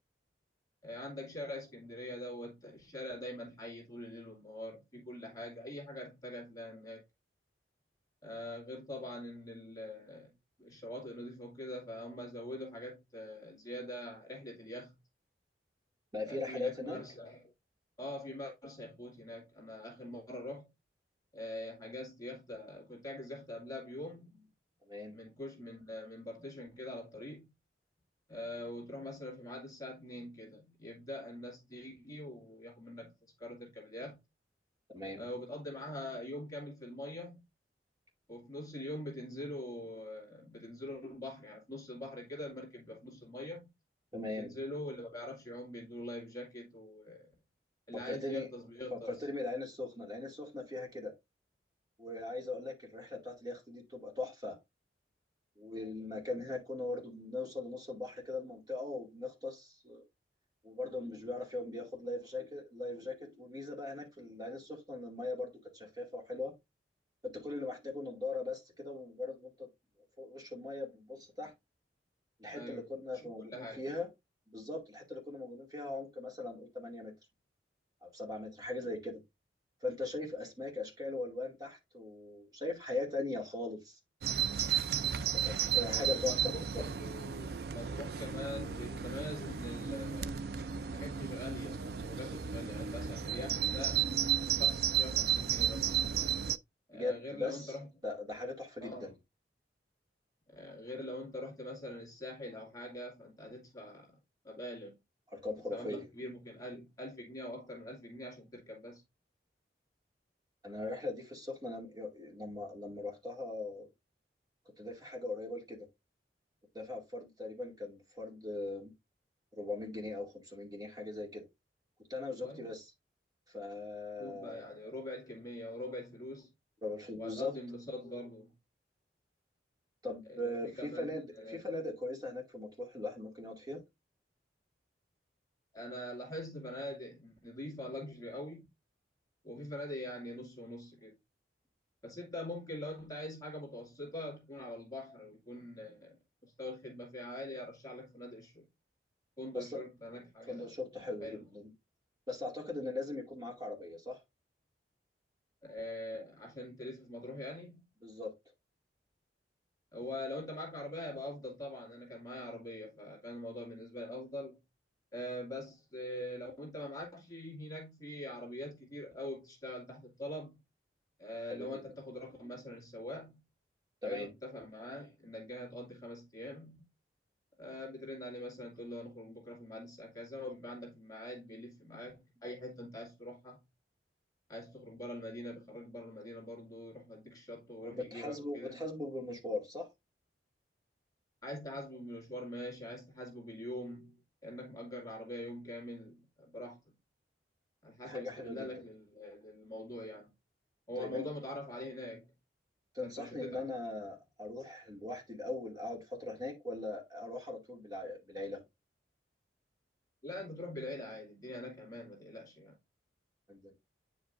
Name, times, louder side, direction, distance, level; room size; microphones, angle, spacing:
voice 1, 0.8-7.0 8.2-10.3 10.6-15.0 16.2-17.5 18.0-20.7 21.3-24.4 25.1-27.5 28.3-33.1 33.4-34.2 35.2-37.4 38.3-43.7 44.4-47.3 47.9-49.2 72.5-72.8 73.4-73.8 85.8-90.4 90.8-94.3 94.6-95.9 96.9-97.9 98.8-99.1 100.5-104.2 104.4-105.0 105.7-109.0 122.4-122.7 124.2-126.5 127.2-128.5 130.3-131.1 131.4-131.6 135.7-138.7 139.4-141.2 142.0-148.7 149.4-150.7 151.2-151.4 155.6-157.8 159.9-164.6 165.1-170.6 171.2-173.4 174.0-176.9 177.6-183.6 184.5-188.8 191.4-196.8 197.8-200.3 200.9-202.3 203.0-203.7 210.2-212.8, left 1 dB, 20° left, 2.1 m, -44 dB
voice 2, 16.1-17.0 24.8-25.2 34.9-35.2 44.1-44.6 48.0-48.5 48.9-51.1 52.0-54.6 55.6-60.0 60.6-66.5 67.2-69.7 70.2-71.5 72.4-74.1 74.5-77.1 78.0-79.2 79.8-84.0 85.4-86.4 86.7-86.8 96.9-97.8 98.0-99.1 105.3-106.1 110.6-113.9 114.8-115.9 116.7-118.9 119.5-121.5 122.1-122.9 123.5-124.7 126.8-127.5 130.0-133.8 149.5-149.8 150.5-151.7 152.3-154.2 158.0-158.3 171.5-171.8 174.0-174.3 181.5-181.6 187.8-189.9 198.0-198.6 201.0-201.3 202.9-208.6 213.5-213.7, left 2 dB, 20° right, 2.2 m, -40 dB
Bird vocalization bird call bird song, 84.2-96.6, right 9 dB, 60° right, 0.4 m, -33 dB
9.3 x 5.2 x 2.5 m
head